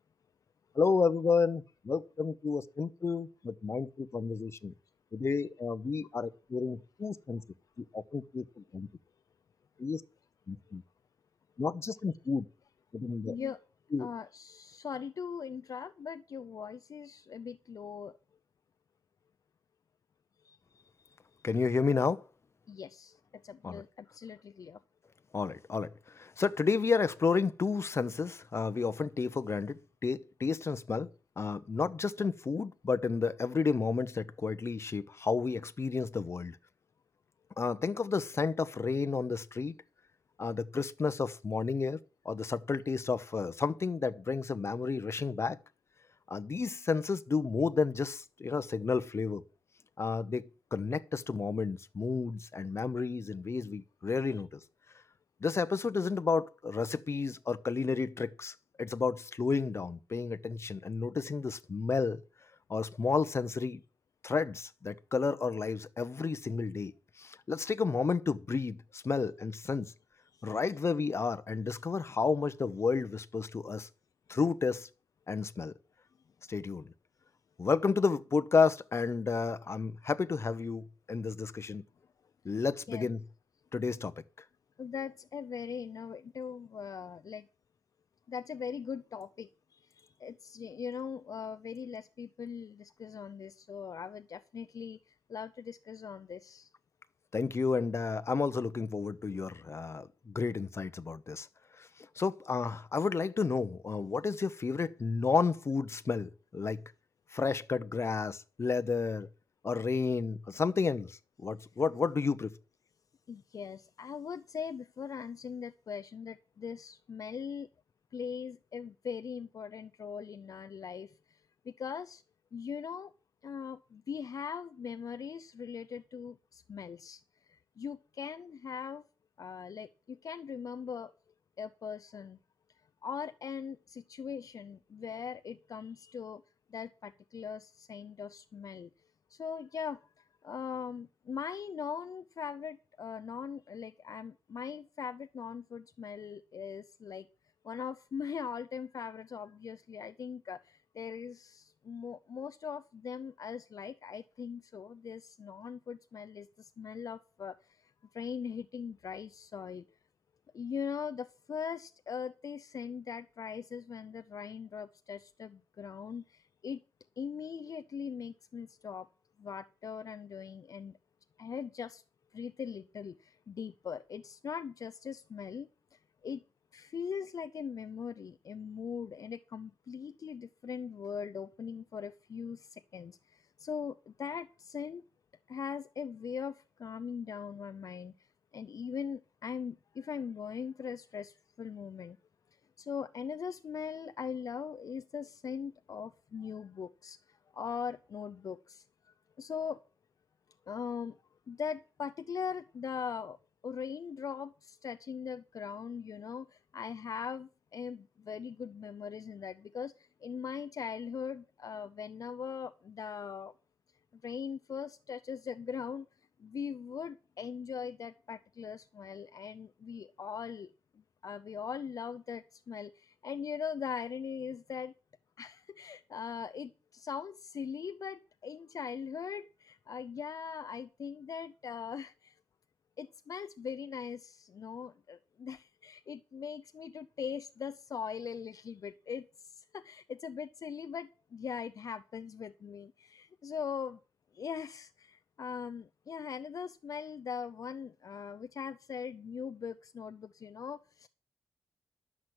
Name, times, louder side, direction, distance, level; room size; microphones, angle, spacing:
voice 1, 0.7-4.7 5.1-7.4 7.8-8.9 9.8-10.0 10.5-10.8 11.6-12.4 12.9-13.4 13.9-14.1 21.4-22.2 23.6-23.8 25.3-25.9 26.1-31.1 31.4-36.6 37.6-39.7 40.4-42.0 42.2-45.6 46.3-49.4 50.0-50.4 50.7-54.6 55.4-62.2 62.7-63.8 64.2-66.9 67.2-69.9 70.4-73.9 74.3-74.9 75.3-75.7 76.5-76.9 77.6-80.8 81.1-81.8 82.4-83.2 83.7-84.1 97.3-101.5 101.8-101.9 102.2-106.8 107.3-109.3 109.6-112.5, left 5 dB, 45° left, 0.9 m, -31 dB
voice 2, 13.3-13.6 14.0-18.2 20.4-21.2 22.7-24.8 54.3-54.4 70.3-70.6 82.9-83.1 84.8-87.5 88.3-96.7 113.3-117.7 118.1-122.2 122.5-123.1 123.4-127.2 127.5-129.1 129.4-131.1 131.6-132.4 133.0-136.4 136.7-138.9 139.3-147.3 147.6-157.8 158.1-159.8 160.5-166.8 167.2-169.1 169.4-170.9 171.4-172.0 172.3-176.4 176.7-185.0 185.5-188.1 188.5-192.2 192.8-199.8 200.7-201.2 201.5-203.4 203.6-213.5 214.2-216.1 216.4-220.7 221.2-224.9 225.4-232.3 233.0-244.0 244.3-251.1, left 7 dB, 65° left, 0.5 m, -41 dB
12.0 x 6.2 x 7.9 m
wide cardioid pair, 100°, 6 cm